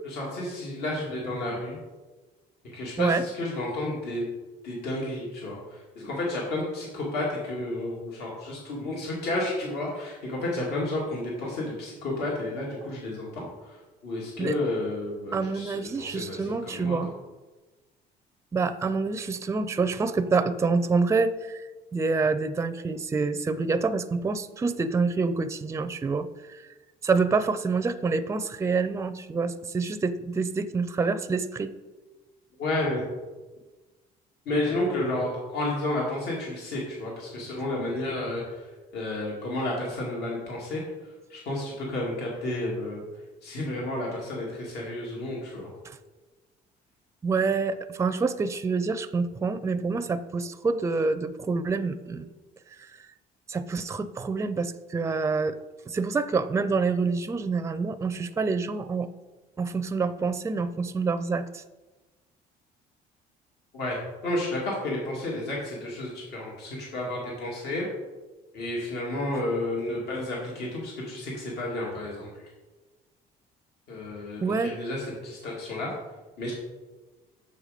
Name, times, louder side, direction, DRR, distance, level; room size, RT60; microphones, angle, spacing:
voice 1, 0.0-1.8 2.7-4.3 4.6-17.0 32.6-33.1 34.5-38.7 38.9-40.8 41.3-43.0 43.4-45.7 63.7-67.9 68.5-72.5 73.9-75.9 76.4-76.5, left 1 dB, 75° left, -3 dB, 2.3 m, -31 dB
voice 2, 15.3-17.1 18.5-21.7 21.9-26.6 27.0-31.7 45.8-46.0 47.2-52.3 52.9-53.0 53.5-55.6 55.9-59.1 59.6-61.6 74.4-74.7, right 4 dB, 15° right, 11 dB, 0.4 m, -27 dB
6.9 x 6.5 x 5.0 m, 1.2 s
cardioid pair, 110°, 17 cm